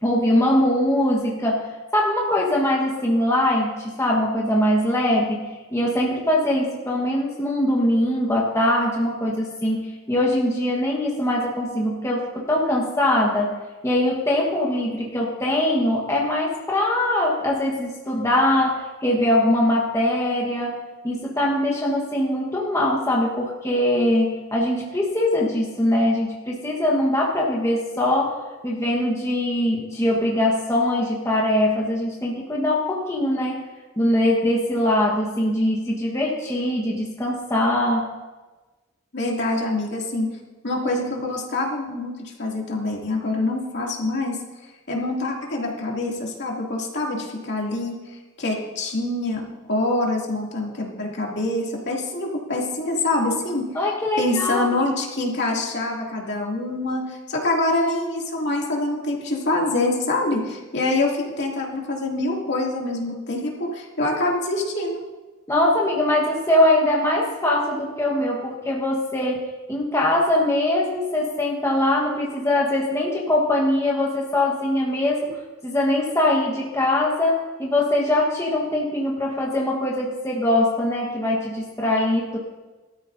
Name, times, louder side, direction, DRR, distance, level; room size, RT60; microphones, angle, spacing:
voice 1, 0.0-13.6 13.8-33.6 34.0-38.1 53.7-54.9 65.5-75.4 75.6-82.4, left 1 dB, 15° left, -3 dB, 1.4 m, -22 dB
voice 2, 39.1-40.3 40.6-44.4 44.9-53.7 54.2-65.0, left 2 dB, 55° left, -2 dB, 2.6 m, -25 dB
20.5 x 13.0 x 2.7 m, 1.2 s
head